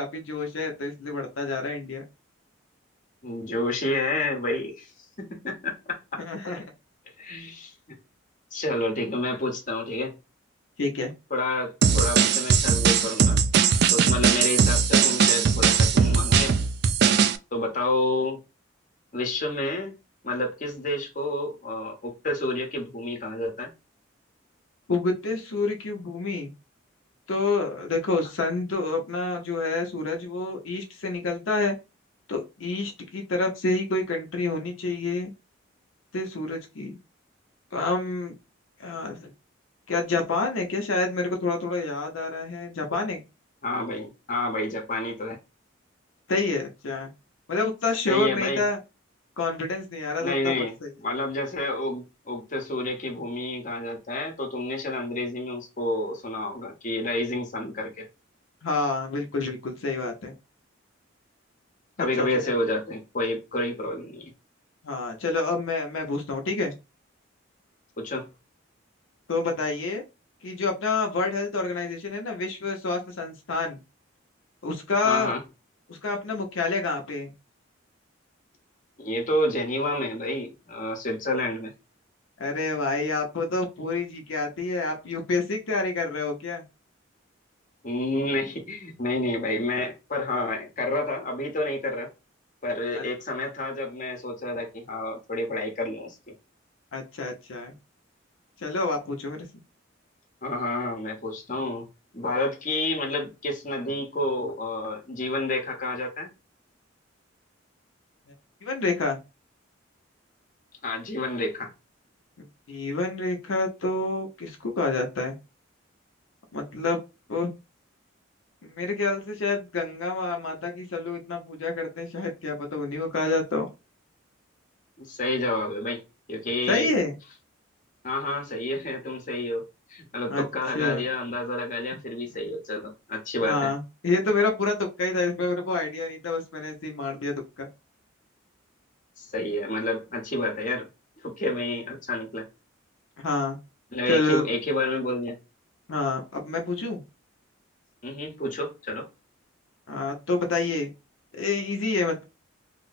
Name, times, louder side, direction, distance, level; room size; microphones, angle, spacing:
voice 1, 0.0-2.0 6.2-6.6 10.8-11.1 24.9-26.5 27.3-31.8 32.3-35.3 36.1-37.0 37.7-38.3 38.8-39.3 39.9-43.2 46.3-47.1 47.5-48.8 49.4-50.9 58.6-60.3 62.2-62.3 64.8-66.7 69.3-70.0 70.4-73.8 74.6-75.3 75.9-77.3 82.4-86.6 92.9-93.0 96.9-97.7 98.6-99.5 108.6-109.2 112.7-115.3 116.5-117.0 117.3-117.5 118.6-123.7 126.7-127.1 130.3-130.4 130.7-131.0 133.4-137.7 143.2-143.6 144.1-144.4 145.9-147.0 149.9-150.9 151.3-152.2, left 3 dB, 80° left, 0.6 m, -28 dB
voice 2, 3.2-4.9 5.2-6.2 7.2-7.7 8.5-10.1 11.3-13.4 13.9-16.5 17.5-18.4 19.1-19.9 20.2-23.7 43.6-45.4 48.1-48.6 50.2-58.1 62.0-64.3 68.0-68.3 75.0-75.4 79.0-81.7 87.8-92.1 92.6-96.1 100.4-101.9 102.1-106.3 110.8-111.7 125.0-126.0 126.3-126.9 128.0-129.6 129.9-133.7 139.2-140.9 141.2-142.5 143.9-145.4 148.0-149.1, left 2 dB, 40° left, 0.9 m, -29 dB
sound 1, 11.8-17.4, right 6 dB, 55° right, 0.3 m, -20 dB
2.9 x 2.0 x 4.0 m
head